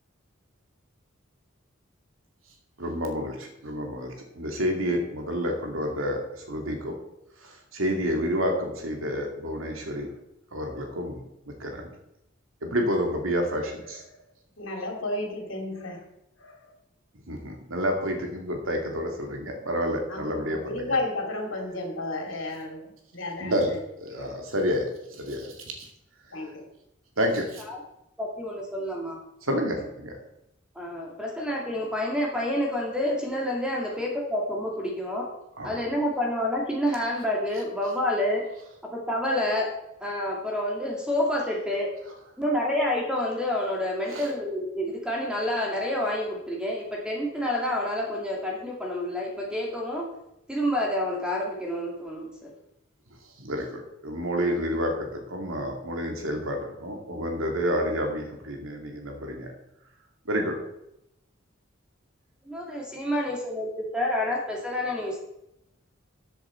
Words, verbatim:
ரொம்ப மகிழ்ச்சி, ரொம்ப மகிழ்ச்சி. இந்த செய்தியை முதல்ல கொண்டு வந்த ஸ்ருதிக்கும் செய்தியை விரிவாக்கம் செய்த புவனேஸ்வரி அவர்களுக்கும் மிக்க நன்றி. எப்படி போதும் உங்கள் பிஆர் ஃபேஷன்ஸ்? நல்லா போயிட்டு இருக்குங்க சார். நல்லா போயிட்டு இருக்கு, ஒரு தயக்கத்தோட சொல்றீங்க. பரவாயில்ல, நல்லபடியாக பண்ணுங்க. அப்புறம் கொஞ்சம் சரியா சரியா தேங்க்யூ. பத்தி ஒன்று சொல்லலாமா? சொல்லுங்க. பிரசன்னாக்கு எங்கள் பையன் பையனுக்கு வந்து சின்னதுலேருந்தே அந்த பேப்பர் கிராஃப்ட் ரொம்ப பிடிக்கும். அதில் என்னென்ன பண்ணுவாங்கன்னா சின்ன ஹேண்ட்பேக்கு, வவ்வால், அப்புறம் தவளை, அப்புறம் வந்து சோஃபா செட்டு, இன்னும் நிறைய ஐட்டம் வந்து அவனோட மென்டல் இதுக்காண்டி நல்லா நிறைய வாங்கி கொடுத்துருக்கேன். இப்போ டென்த்துனால தான் அவனால் கொஞ்சம் கண்டினியூ பண்ண முடியல. இப்போ கேட்கவும் திரும்ப அதை அவனுக்கு ஆரம்பிக்கணும்னு தோணுது சார். Very good. மூளையின் விரிவாக்கத்துக்கும் மூளையின் செயல்பாட்டுக்கும் உகந்தது ஆதிகாமி அப்படின்னு நீங்கள் நம்புறீங்க. Very good. இன்னொரு சினிமா நியூஸ் சார், ஆனால் ஸ்பெஷலான நியூஸ்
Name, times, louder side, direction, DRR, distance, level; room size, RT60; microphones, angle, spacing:
voice 1, 2.8-6.2 6.5-7.0 7.4-10.1 10.5-11.9 12.6-14.0 17.3-21.0 23.4-23.7 24.0-24.9 25.2-25.9 27.2-27.6 29.4-30.2 35.6-35.8 44.1-44.3 53.4-59.5 60.3-60.6, equal, 85° right, 2 dB, 2.4 m, -29 dB
voice 2, 14.6-16.0 16.4-16.5 20.1-22.9 23.1-23.8 24.1-24.3 26.3-26.6, left 2 dB, 70° left, 2 dB, 3.0 m, -32 dB
voice 3, 28.2-29.2 30.8-35.3 35.6-38.4 38.9-39.7 40.0-41.9 42.4-50.0 50.5-52.5 62.5-65.2, left 1 dB, 5° right, -2 dB, 2.2 m, -28 dB
13.5 x 7.8 x 4.5 m, 0.83 s
head